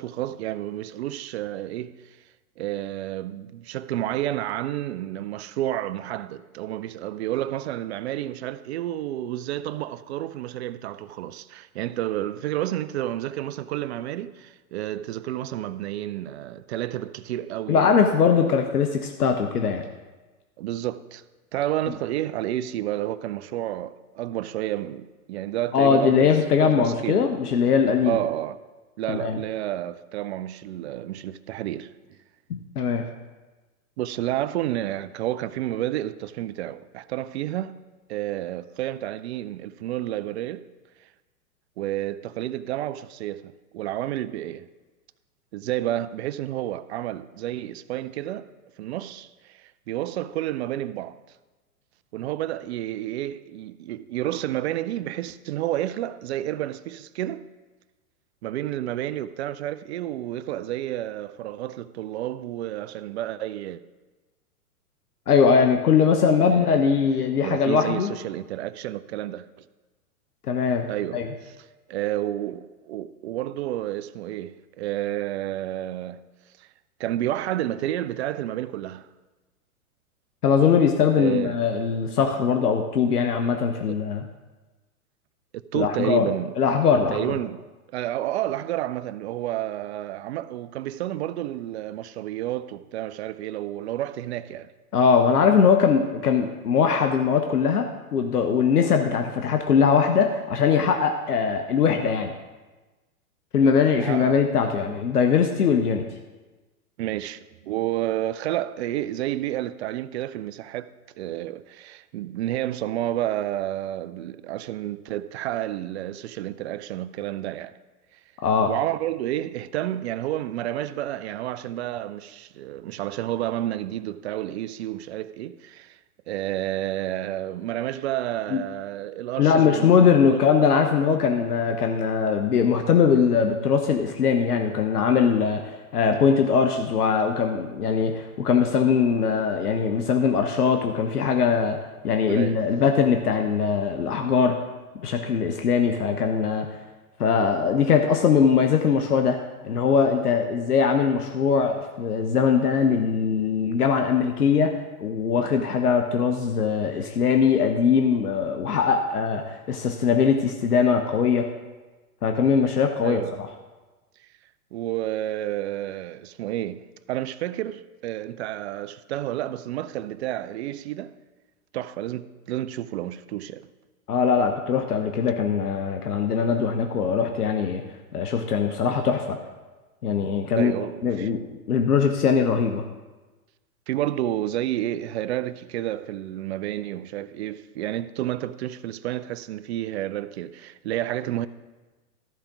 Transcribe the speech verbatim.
خاص، يعني ما بيسألوش آه، ايه آه، بشكل معين عن مشروع محدد، او ما بيسأل بيقول لك مثلا المعماري مش عارف ايه وازاي يطبق افكاره في المشاريع بتاعته وخلاص. يعني انت الفكره بس ان انت تبقى مذاكر مثلا كل معماري، آه، تذاكر له مثلا مبنيين ثلاثه بالكتير قوي تبقى يعني. عارف برضو الكاركترستكس بتاعته كده يعني. بالظبط. تعال بقى ندخل ايه على اي سي بقى، اللي هو كان مشروع اكبر شويه، يعني ده اه، تقريبا دي اللي هي اكبر في اكبر التجمع مش كده؟ سكيل. مش اللي هي القديمة؟ اه اه لا لا، اللي تمام. هي في التجمع، مش ال- مش اللي في التحرير. تمام. بص، اللي أنا عارفه ان هو كان في مبادئ للتصميم بتاعه احترم فيها آه، قيم تعليم الفنون الليبرالية وتقاليد الجامعة وشخصيتها والعوامل البيئية. ازاي بقى؟ بحيث ان هو عمل زي سباين كده في النص بيوصل كل المباني ببعض، وان هو بدأ ي- ي- ي- يرص المباني دي بحيث ان هو يخلق زي ايربان سبيسيس كده ما بين المباني وبتاع مش عارف ايه، ويخلق زي فراغات للطلاب وعشان بقى ي- ايوه، يعني كل مثلا مبنى ليه ليه يبقى حاجة فيه زي لوحده. سوشيال انتراكشن والكلام ده. تمام. ايوه. ايوه. آه و- و- وبرضه اسمه ايه، آه كان بيوحد الماتيريال بتاعت المباني كلها. كان اظن بيستخدم آه آه، الصخر برضه او الطوب، يعني عامة في ال- في الطوب الاحجار تقريبا. الاحجار الاحجار. تقريبا اه اه آه، الاحجار عامه هو عم... وكان بيستخدم برضو المشربيات وبتاع مش عارف ايه، لو لو رحت هناك يعني. اه، وانا عارف ان هو كان كان موحد المواد كلها والد- والنسب بتاعت الفتحات كلها واحدة عشان يحقق آه، الوحدة يعني في المباني في المباني يحقق. بتاعته، يعني الدايفرستي واليونتي. ماشي. وخلق ايه زي بيئة للتعليم كده في المساحات، آه، ان هي مصممة بقى عشان ت- تحقق السوشيال انتراكشن والكلام ده يعني. وعمل اه. برضو ايه، اهتم يعني، هو ما رماش بقى يعني، هو عشان بقى مش مش علشان هو بقى مبنى جديد وبتاع والاي يو سي ومش عارف ايه، آه، ما رماش بقى لا، الارشز مش مودرن والكلام ده. انا عارف ان هو كان كان بي- مهتم بال- بالتراث الاسلامي يعني، وكان عامل بوينتد ارشز، وكان يعني وكان مستخدم آه، يعني مستخدم ارشات، وكان في حاجه يعني ال- ايوه. الباترن بتاع ال- الاحجار بشكل اسلامي. فكان آه، فدي كانت اصلا من مميزات المشروع ده، ان هو انت ازاي عامل مشروع في الزمن ده للجامعه الامريكيه، واخد حاجه طراز آه، اسلامي قديم، آه، وحقق السستينابيلتي استدامه قويه. فكان من المشاريع القويه ايوه. بصراحه. و اسمه ايه، انا مش فاكر آه، انت شفتها ولا لا، بس المدخل بتاع الاي سي ده تحفه، لازم لازم تشوفه لو ما شفتوش يعني. اه، لا لا، كنت رحت قبل كده. كان آه، كان عندنا ندوه هناك ورحت يعني. آه، شفته يعني بصراحه تحفه. يعني كان ايوه. من من البروجكتس يعني الرهيبه. في برضه زي ايه هيراركي كده في المباني ومش عارف ايه، في- يعني انت طول ما انت بتمشي في الاسباين تحس ان في هيراركي اللي هي الحاجات المهمه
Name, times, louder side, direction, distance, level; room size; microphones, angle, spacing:
voice 1, 0.0-1.9 2.6-18.0 18.4-18.6 20.6-21.2 21.5-26.3 26.6-27.3 28.0-28.6 29.0-31.9 34.0-37.7 38.1-40.6 41.8-44.7 45.5-48.5 48.8-51.2 52.1-57.4 58.4-63.8 66.5-66.9 67.4-69.7 70.9-71.2 71.9-76.2 76.6-76.7 77.0-79.1 81.2-81.6 83.9-84.0 85.5-86.5 87.1-87.7 87.9-94.7 104.0-105.0 107.0-110.9 111.2-117.8 118.7-126.0 126.3-129.9 130.3-130.4 142.3-142.6 163.0-163.4 164.7-171.1 171.7-173.7 180.6-181.3 183.9-191.5, right 13 dB, 50° right, 0.5 m, -30 dB
voice 2, 17.7-19.8 25.7-28.2 29.1-29.4 32.5-33.1 65.3-68.1 70.5-71.3 80.4-84.2 85.7-86.3 86.6-87.4 94.9-102.3 103.5-106.0 118.4-118.7 128.5-128.6 129.4-141.8 142.0-144.6 145.0-146.7 147.2-149.4 149.6-161.5 162.2-163.5 174.1-177.8 178.1-179.4 180.0-180.7 181.0-181.4 181.7-182.9, left 6 dB, 85° left, 1.0 m, -21 dB
14.0 x 5.0 x 6.0 m
hypercardioid pair, 115°, 45 cm